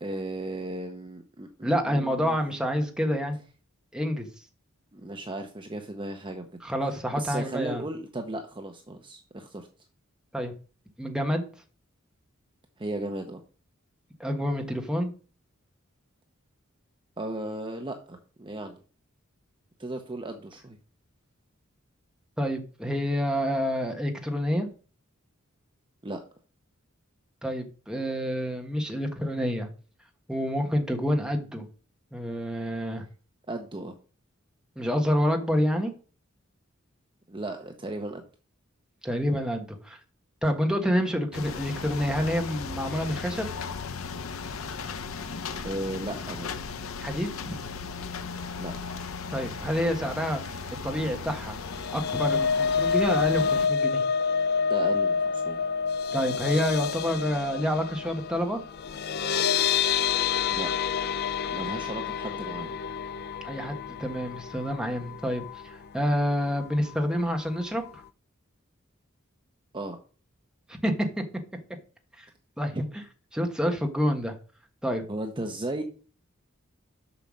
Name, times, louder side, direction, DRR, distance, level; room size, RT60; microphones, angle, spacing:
voice 1, 0.0-2.4 4.9-6.5 7.1-9.7 12.8-13.4 17.2-18.8 19.8-20.8 26.0-26.2 33.5-34.0 37.3-38.2 45.6-46.5 48.5-48.7 54.7-55.6 60.5-60.7 61.5-62.8 69.7-70.0 72.7-72.8 75.1-75.8, right 1 dB, 25° right, 4 dB, 0.8 m, -35 dB
voice 2, 1.6-3.4 3.9-4.3 6.6-7.8 10.3-10.5 11.0-11.4 14.2-15.1 22.4-24.7 27.4-29.7 30.3-31.7 32.1-33.0 34.8-35.9 39.0-40.0 40.4-43.5 47.0-47.5 49.3-50.6 50.8-51.5 51.9-54.0 56.1-58.6 63.4-68.0 70.7-70.9 72.2-72.3 72.6-72.7 73.3-74.3 74.8-75.0, equal, 5° right, 3 dB, 1.3 m, -28 dB
sound 1, 41.3-53.7, left 5 dB, 80° left, 0.7 m, -36 dB
sound 2, 51.5-65.7 66.1-66.3 66.6-66.7, left 6 dB, 50° left, 0.4 m, -28 dB
7.1 x 5.7 x 6.4 m, 0.39 s
head